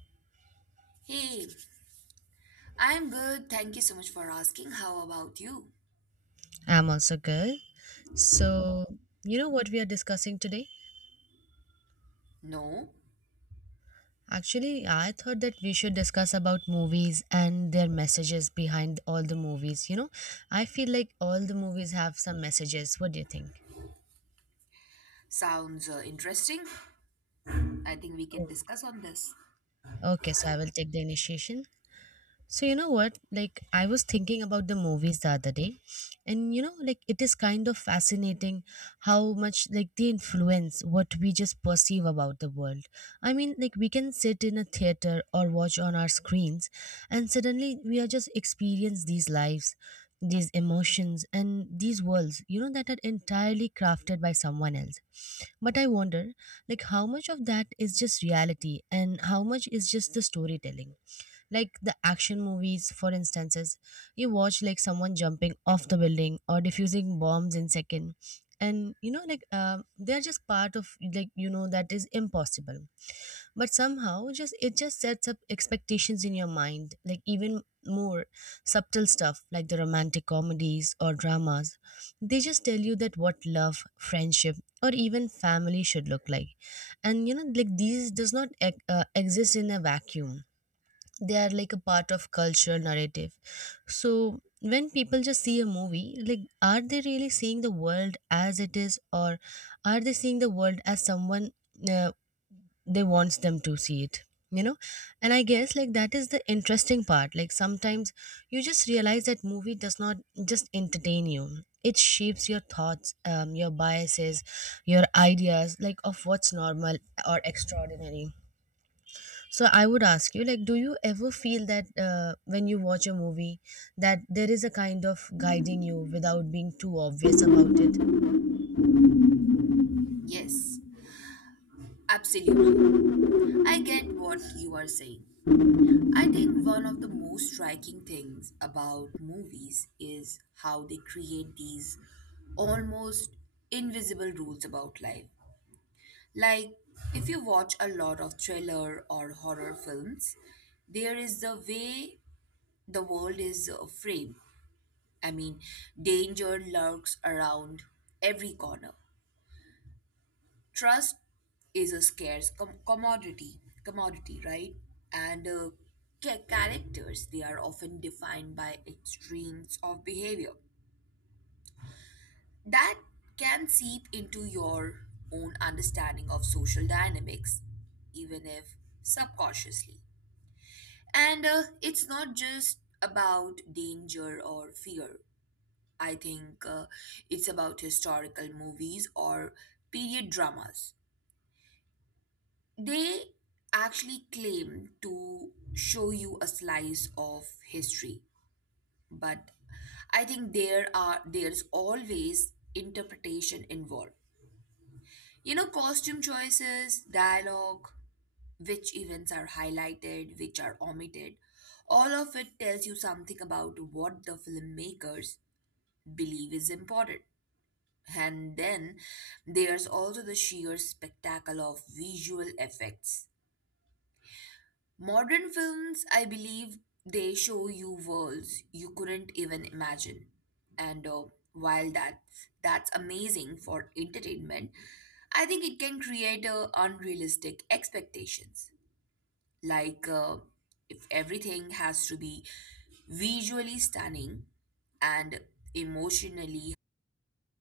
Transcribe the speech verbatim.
Hey, I'm good. Thank you so much for asking. How about you? I'm also good. So, you know what we are discussing today? No? Actually, I thought that we should discuss about movies and their messages behind all the movies. You know, I feel like all the movies have some messages. What do you think? Sounds uh, interesting. I think we can discuss on this. Okay, so I will take the initiation. So, you know what? Like, I was thinking about the movies the other day, and you know, like, it is kind of fascinating how much, like, they influence what we just perceive about the world. I mean, like, we can sit in a theater or watch on our screens, and suddenly we are just experience these lives, these emotions, and these worlds, you know, that are entirely crafted by someone else. But I wonder, like, how much of that is just reality and how much is just the storytelling, like the action movies for instances. You watch like someone jumping off the building or diffusing bombs in second, and you know like um, they are just part of, like, you know that is impossible, but somehow just it just sets up expectations in your mind, like even more subtle stuff like the romantic comedies or dramas. They just tell you that what love, friendship, or even family should look like. And you know like these does not ex- uh, exist in a vacuum. They are like a part of cultural narrative. So when people just see a movie, like, are they really seeing the world as it is, or are they seeing the world as someone uh, they wants them to see it, you know and I guess like that is the interesting part. Like sometimes you just realize that movie does not just entertain you, it shapes your thoughts, um, your biases, your ideas, like of what's normal or extraordinary. So I would ask you, like, do you ever feel that uh, when you watch a movie, that there is a kind of guiding you without being too obvious about it? Yes, absolutely. I get what you are saying. I think one of the most striking things about movies is how they create these almost invisible rules about life. Like, if you watch a lot of thriller or horror films, there is the way the world is uh, framed. I mean, danger lurks around every corner. Trust is a scarce com- commodity, commodity, right? And uh, ca- characters, they are often defined by extremes of behavior that can seep into your own understanding of social dynamics, even if subconsciously. And uh, it's not just about danger or fear. I think uh, it's about historical movies or period dramas. They actually claim to show you a slice of history, but I think there are there's always interpretation involved. You know, costume choices, dialogue, which events are highlighted, which are omitted. All of it tells you something about what the filmmakers believe is important. And then there's also the sheer spectacle of visual effects. Modern films, I believe, they show you worlds you couldn't even imagine. And uh, while that that's amazing for entertainment, I think it can create uh, unrealistic expectations. Like uh, if everything has to be visually stunning and emotionally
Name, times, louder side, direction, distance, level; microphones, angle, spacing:
voice 1, 1.1-1.6 2.5-5.7 8.1-8.6 12.4-12.9 23.6-23.9 24.9-26.9 27.5-29.3 29.8-30.6 129.9-132.8 133.5-135.3 135.8-142.2 142.5-143.3 143.7-145.5 146.0-152.1 152.9-154.3 155.2-157.9 158.2-158.9 160.7-161.2 161.7-163.6 163.8-164.8 165.1-165.8 166.2-170.6 171.8-172.3 172.6-173.1 173.4-177.8 178.1-178.7 179.0-179.9 180.6-182.7 183.0-185.2 186.0-190.9 192.8-193.3 193.7-198.2 199.1-202.5 202.7-204.1 204.9-207.9 208.6-215.3 216.1-217.2 218.1-223.2 224.2-224.6 225.0-226.8 227.1-230.3 230.8-238.5 239.6-240.5 240.9-242.8 243.1-244.5 245.0-246.7, right 4 dB, 80° right, 4.3 m, -33 dB
voice 2, 6.7-9.0 9.2-10.9 14.3-23.5 28.3-28.5 30.0-31.6 32.5-60.9 61.5-90.4 91.2-101.5 101.8-102.1 102.9-104.2 104.5-118.3 119.1-127.9, right 3 dB, 40° right, 6.7 m, -29 dB
sound 1, 125.4-126.1 127.2-130.8 132.5-134.7 135.5-137.5 139.1-139.2, left 4 dB, 70° left, 0.5 m, -22 dB
head